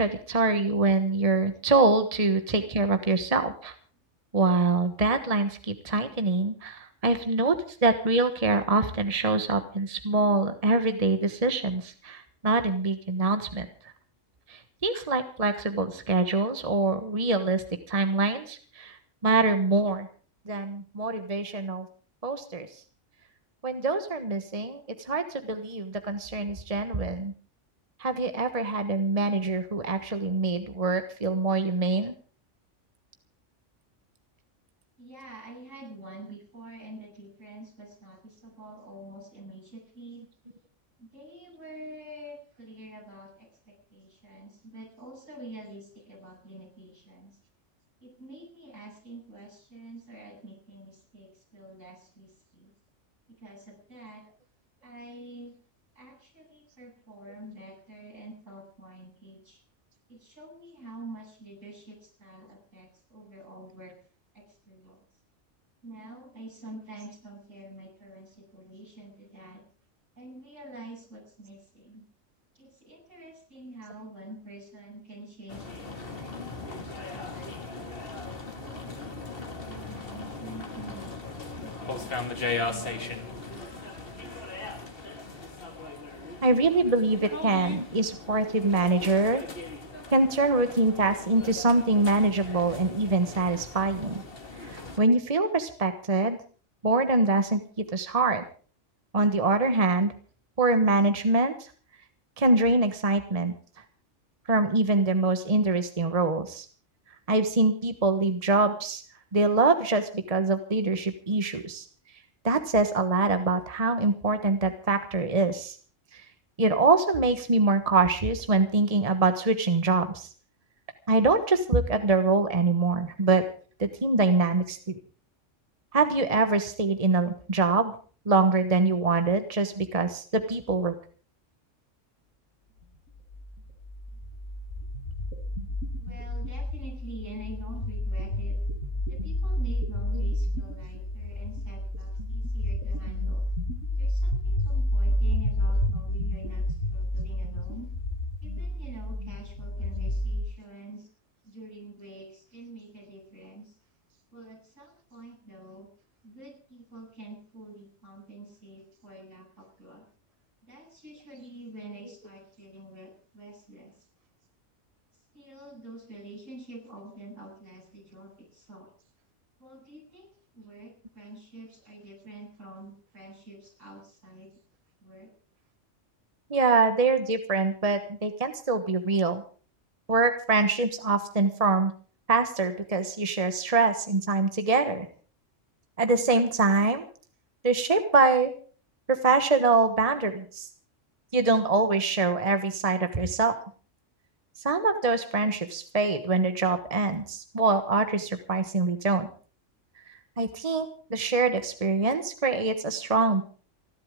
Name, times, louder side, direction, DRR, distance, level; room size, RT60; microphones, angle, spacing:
voice 1, 0.0-3.7 4.3-13.7 14.5-19.0 19.2-20.1 20.5-21.9 22.2-22.7 23.6-24.8 25.1-27.3 28.0-32.1 86.4-89.4 90.1-94.2 94.7-96.4 96.8-97.6 97.9-98.4 99.1-100.1 100.6-101.5 102.4-103.5 104.5-106.6 107.3-109.0 109.3-111.8 112.4-115.8 116.6-120.3 121.1-123.4 123.8-125.0 125.9-127.9 128.2-130.9 176.5-179.4 180.1-181.9 182.3-185.1 186.0-187.1 187.6-188.5 189.1-190.7 191.3-193.6 194.6-199.3 200.4-203.4, right 3 dB, 30° right, 8 dB, 1.4 m, -24 dB
voice 2, 35.0-40.2 41.0-47.4 48.0-52.7 53.3-54.3 54.8-55.6 55.9-59.6 60.1-64.0 64.3-65.0 65.8-69.6 70.1-72.0 72.5-78.0 78.5-81.2 81.6-83.1 83.5-84.4 136.0-138.6 139.1-143.4 144.0-147.9 148.4-151.1 151.4-153.8 154.3-155.9 156.2-160.0 160.6-164.0 165.3-168.9 169.6-170.3 170.5-174.6 175.0-175.3, right 1 dB, 85° right, -1 dB, 8.6 m, -47 dB
sound 1, 75.5-95.0, left 3 dB, 45° left, 2.3 m, -38 dB
sound 2, 133.3-150.4, left 1 dB, 85° left, 4.2 m, -30 dB
29.5 x 11.5 x 3.7 m, 0.40 s
omnidirectional pair, 1.3 m